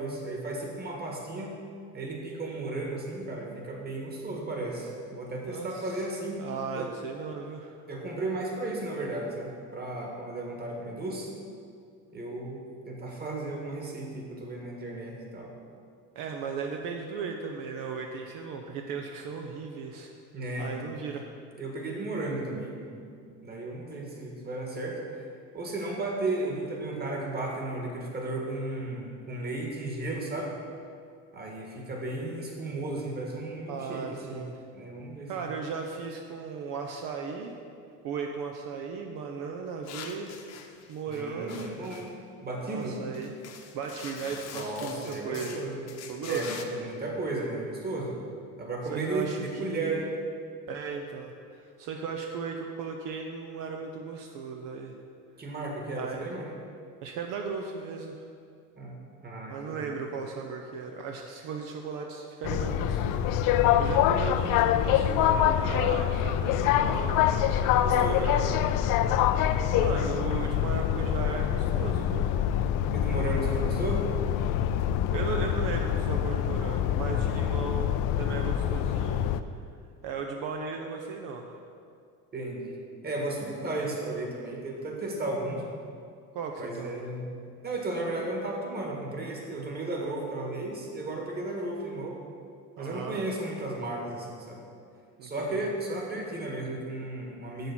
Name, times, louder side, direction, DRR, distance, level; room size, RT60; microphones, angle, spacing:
voice 1, 0.0-1.6 1.9-6.4 6.8-6.9 7.9-11.3 12.1-15.5 20.3-20.8 21.6-23.1 23.4-25.3 25.5-30.5 31.3-34.4 34.7-35.5 41.1-42.9 44.5-45.8 46.3-48.2 48.6-50.1 55.4-56.5 58.8-59.0 59.2-59.9 67.8-68.2 72.9-74.0 82.3-82.8 83.0-85.6 86.6-87.3 87.6-92.2 92.8-94.6 95.2-97.7, right 2 dB, 30° right, -1 dB, 1.8 m, -34 dB
voice 2, 5.4-6.0 6.4-7.8 16.2-20.1 20.6-21.3 33.7-34.5 35.3-37.6 38.0-41.8 42.7-45.6 46.1-47.0 48.9-50.0 50.7-54.9 55.9-56.3 57.0-58.2 59.5-68.9 69.7-72.4 73.3-73.5 75.1-79.3 80.0-81.6 86.3-87.0 92.8-93.2 95.2-95.7, right 5 dB, 70° right, 2 dB, 0.8 m, -36 dB
sound 1, 39.8-42.1 42.8-42.9 43.1-46.6, left 7 dB, 45° left, 0.9 m, -44 dB
sound 2, 62.4-79.4, left 10 dB, 65° left, 0.5 m, -25 dB
7.3 x 6.5 x 6.1 m, 2.3 s
cardioid pair, 115°, 34 cm